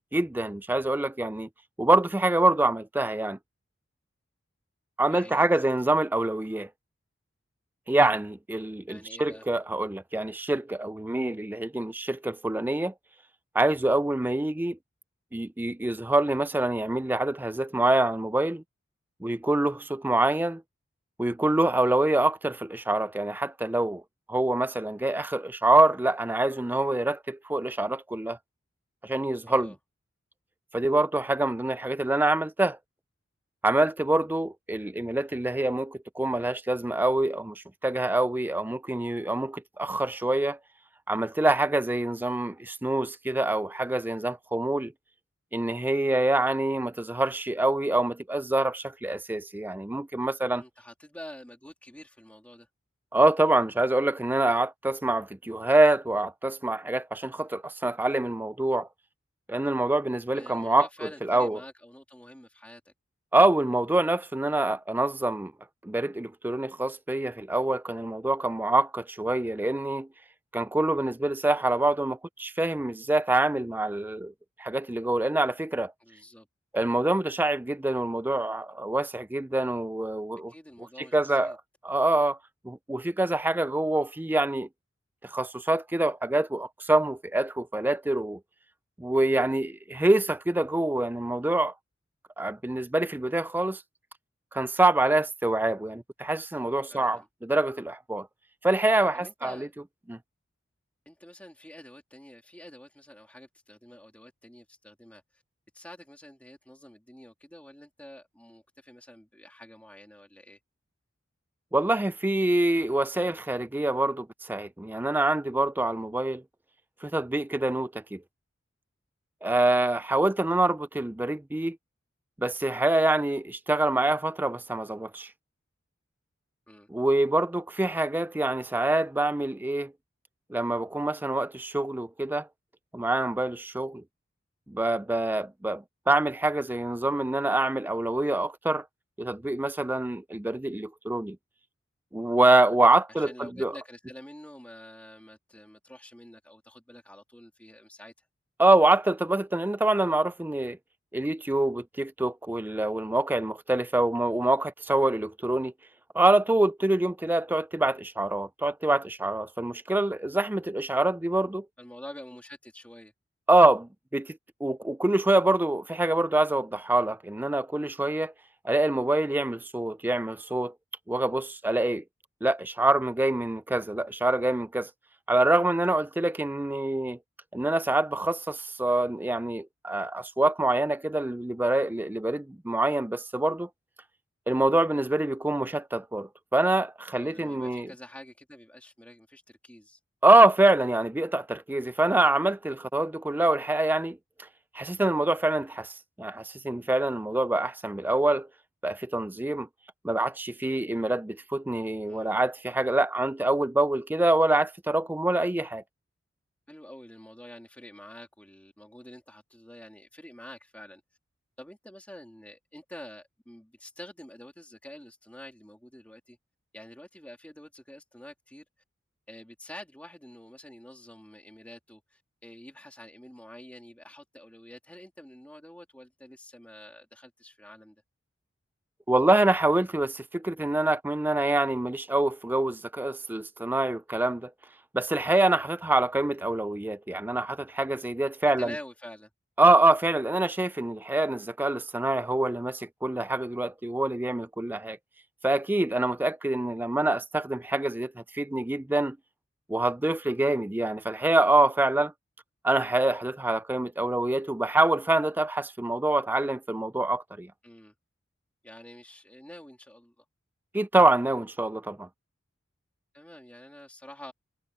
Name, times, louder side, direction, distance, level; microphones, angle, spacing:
voice 1, 0.1-1.5 1.8-3.4 5.0-6.7 7.9-12.9 13.5-14.8 15.3-18.6 19.2-20.6 21.2-24.0 24.3-28.4 29.0-29.7 30.7-32.8 33.6-40.6 41.1-44.9 45.5-50.6 53.1-58.9 59.5-60.9 61.2-61.6 63.3-65.5 65.8-70.1 70.5-74.3 74.6-75.9 76.7-80.5 81.1-81.6 81.8-82.4 82.6-84.7 85.2-88.4 89.0-91.7 92.4-93.8 94.5-98.3 98.6-99.7 100.1-100.2 111.7-116.4 117.0-118.2 119.4-121.8 122.4-125.3 126.9-129.9 130.5-132.5 132.9-134.0 134.7-138.8 139.2-141.4 142.1-143.7 148.6-150.8 151.1-155.7 156.1-161.7 163.5-168.3 168.6-170.7 171.1-172.0 172.4-174.9 175.3-177.2 177.5-183.7 184.5-187.9 190.2-194.2 194.7-198.5 198.8-199.7 200.0-205.8 229.1-234.5 234.9-238.7 239.6-245.0 245.4-249.2 249.7-252.1 252.6-257.5 260.7-262.1, right 2 dB, 10° right, 0.4 m, -25 dB
voice 2, 5.1-5.5 8.9-9.5 29.5-29.8 50.5-52.7 60.3-62.9 76.0-76.5 80.5-81.6 96.9-97.3 99.1-99.7 101.1-105.4 105.7-110.6 126.7-126.9 143.1-148.3 161.8-163.1 187.1-190.0 202.1-202.3 206.7-211.0 211.6-216.4 216.7-218.6 219.3-227.9 238.6-239.3 257.6-257.9 258.6-260.2 263.1-264.3, left 1 dB, 5° left, 2.9 m, -47 dB
head